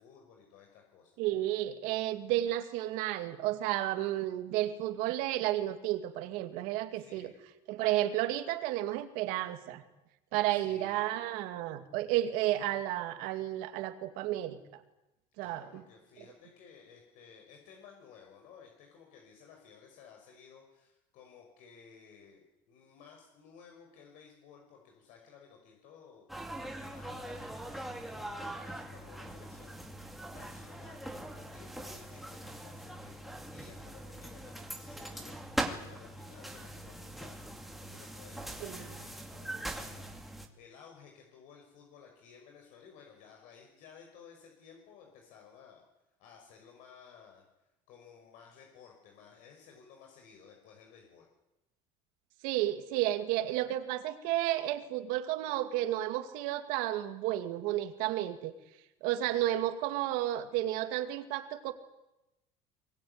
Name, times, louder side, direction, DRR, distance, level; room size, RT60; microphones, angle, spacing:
voice 1, 0.0-1.1 6.9-7.4 10.5-11.1 15.4-22.4 22.7-35.4 35.7-40.1 40.6-45.8 46.2-47.4 47.9-51.3, left 6 dB, 65° left, 2 dB, 5.8 m, -56 dB
voice 2, 1.2-7.3 7.7-9.8 10.3-14.8 15.4-15.8 38.6-38.9 52.4-58.5 59.0-61.7, right 14 dB, 75° right, 8 dB, 2.7 m, -32 dB
sound 1, 26.3-40.5, right 1 dB, ahead, 2.4 m, -42 dB
23.0 x 21.0 x 9.8 m, 0.95 s
cardioid pair, 140°, 14 cm